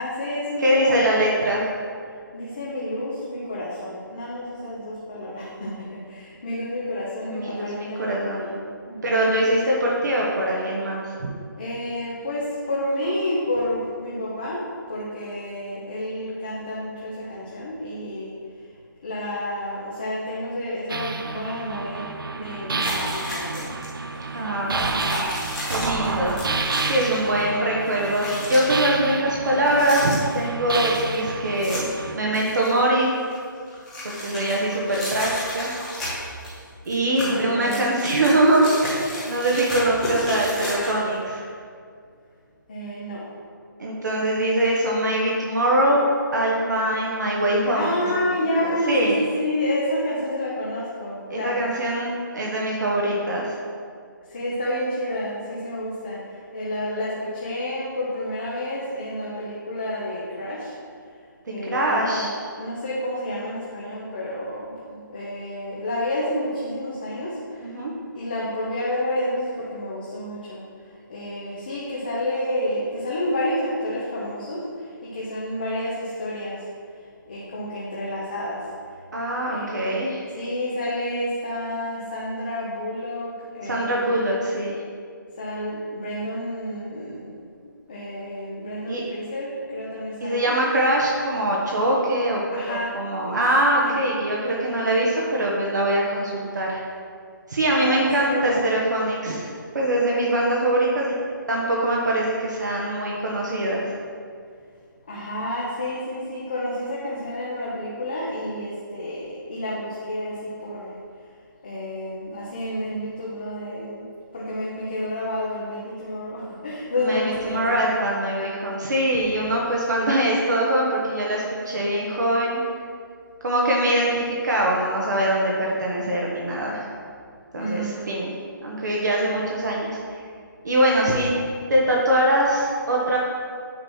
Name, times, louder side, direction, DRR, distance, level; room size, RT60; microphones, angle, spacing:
voice 1, 0.0-1.3 2.3-9.2 11.6-18.3 19.0-23.7 24.3-25.0 26.0-26.3 27.0-27.5 34.3-34.9 37.2-38.0 42.7-43.2 47.8-51.7 54.3-56.2 56.5-60.7 61.5-62.3 62.6-67.6 68.1-70.6 71.1-74.7 75.0-76.6 77.3-78.6 79.5-80.1 80.4-84.2 85.4-87.3 87.6-90.5 92.5-92.9 93.2-93.4 93.8-94.0 97.8-98.8 105.1-110.9 111.6-117.8 119.1-119.2 127.6-128.2 129.3-129.4, left 1 dB, 25° left, -6 dB, 0.8 m, -30 dB
voice 2, 0.6-1.6 7.2-8.5 9.0-11.3 24.3-25.3 25.7-31.9 32.1-33.1 34.0-35.7 36.9-39.0 39.3-41.4 43.8-47.9 48.6-49.2 51.3-53.5 61.4-62.4 67.6-67.9 79.1-80.3 83.6-84.8 88.9-89.0 90.2-92.4 92.7-96.8 97.5-99.5 99.7-101.1 101.5-103.9 117.0-122.6 123.4-126.8 127.5-128.3 128.6-130.2 130.6-131.3 131.7-133.2, right 1 dB, 55° right, -3 dB, 1.1 m, -23 dB
sound 1, 20.9-32.2, right 3 dB, 80° right, 0.6 m, -30 dB
sound 2, 22.8-23.8 24.1-24.3 24.7-27.5 27.7-28.8 29.5-30.4 30.7-32.0 32.3-33.4 33.7-36.5 36.8-41.1, left 1 dB, ahead, 0.4 m, -33 dB
8.9 x 3.0 x 5.5 m, 2.2 s
hypercardioid pair, 180°, 11 cm